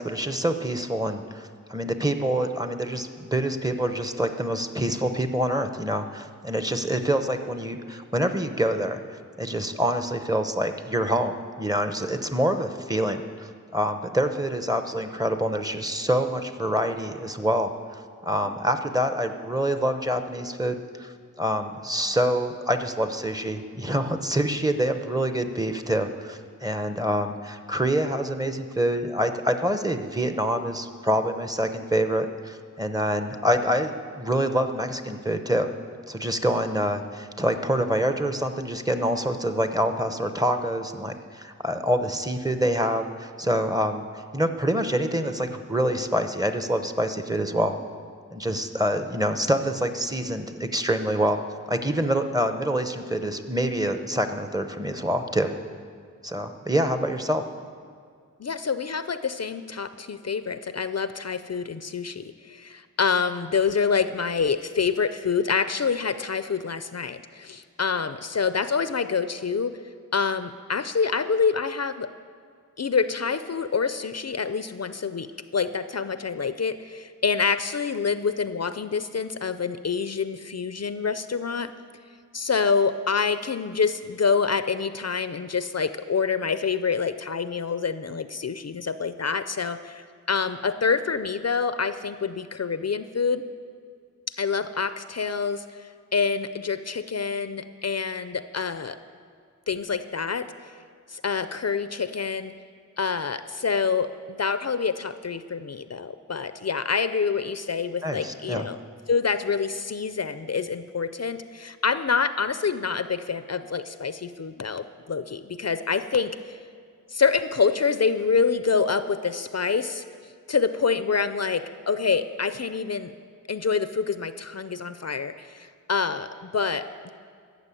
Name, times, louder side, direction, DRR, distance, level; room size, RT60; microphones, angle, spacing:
voice 1, 0.0-35.7 36.1-47.7 48.3-51.4 51.7-55.5 56.2-57.4 108.0-108.7, equal, 10° right, 8 dB, 0.9 m, -26 dB
voice 2, 58.4-69.8 70.1-72.1 72.8-81.7 82.3-93.4 94.4-99.0 99.7-100.7 101.1-102.5 103.0-104.1 104.4-108.8 109.1-116.6 117.1-120.0 120.5-123.1 123.5-127.1, left 5 dB, 55° left, 12 dB, 0.5 m, -26 dB
14.5 x 7.1 x 8.4 m, 2.2 s
wide cardioid pair, 55°, 32 cm